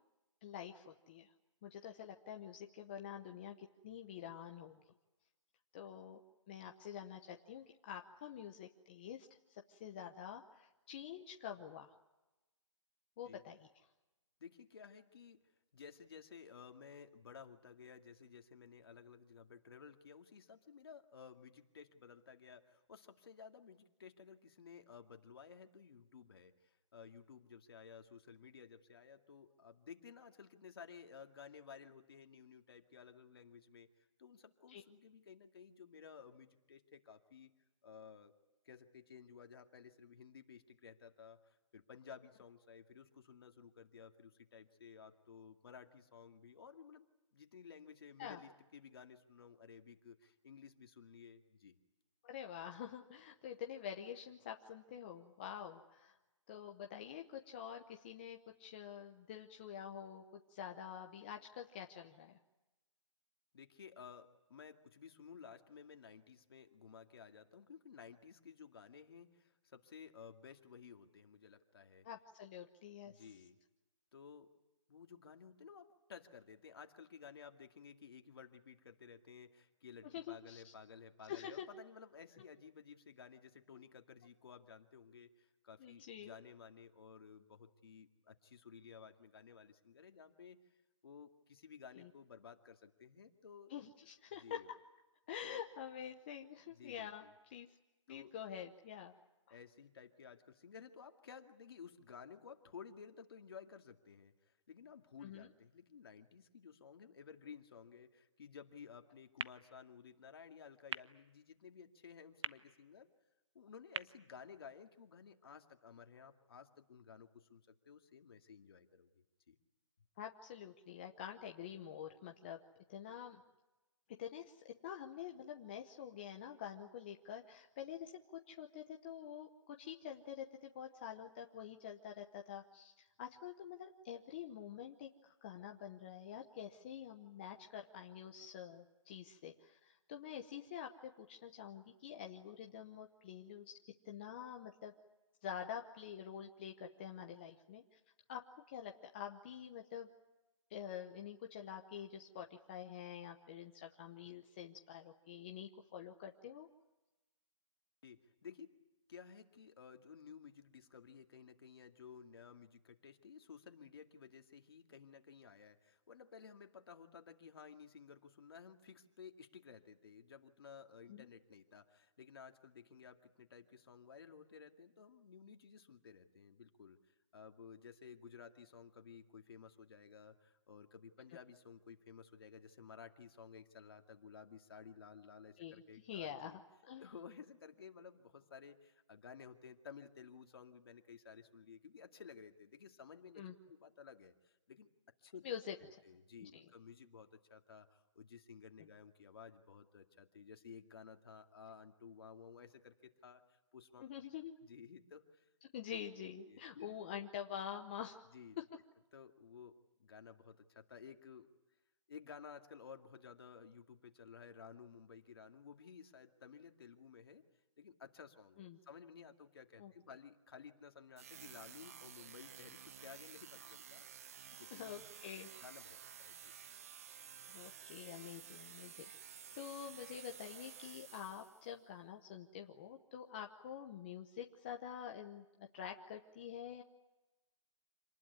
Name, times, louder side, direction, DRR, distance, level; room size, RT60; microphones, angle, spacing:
voice 1, 0.4-1.3 1.6-4.8 5.7-6.2 6.5-11.9 13.2-13.7 34.7-34.8 48.2-48.4 52.2-56.1 56.5-62.4 72.0-73.2 80.0-80.7 81.3-81.7 85.8-86.3 91.9-92.1 93.7-94.6 95.3-97.7 98.1-99.1 99.5-99.6 105.2-105.5 120.2-122.6 122.9-123.4 124.2-143.8 144.0-144.9 145.4-148.0 148.3-150.1 150.7-156.7 171.1-171.3 185.6-187.1 193.4-193.5 195.4-195.7 196.4-196.6 204.0-204.5 205.7-208.2 218.6-218.8 219.8-219.9 224.5-225.5 227.5-229.1 229.5-236.8, left 9 dB, 20° left, 3 dB, 0.9 m, -47 dB
voice 2, 14.4-15.4 15.7-33.9 34.2-37.5 37.8-38.3 38.7-47.0 47.3-51.8 63.5-72.1 73.0-73.6 74.1-74.5 74.9-90.6 91.0-93.7 94.4-94.7 95.4-95.6 96.7-97.3 98.1-98.3 99.5-113.1 113.5-119.6 158.0-158.7 159.1-177.0 177.3-186.6 187.0-194.9 195.2-195.4 195.8-204.1 204.6-205.5 206.5-206.9 208.3-208.6 209.1-211.5 212.1-217.4 217.8-224.0 224.6-225.0 225.6-226.5, left 6 dB, 50° left, 6 dB, 2.2 m, -55 dB
sound 1, 109.4-115.3, right 6 dB, 60° right, 0.9 m, -50 dB
sound 2, 221.2-231.7, right 8 dB, 30° right, 0.8 m, -53 dB
26.5 x 19.5 x 9.7 m, 1.0 s
hypercardioid pair, 170°, 16 cm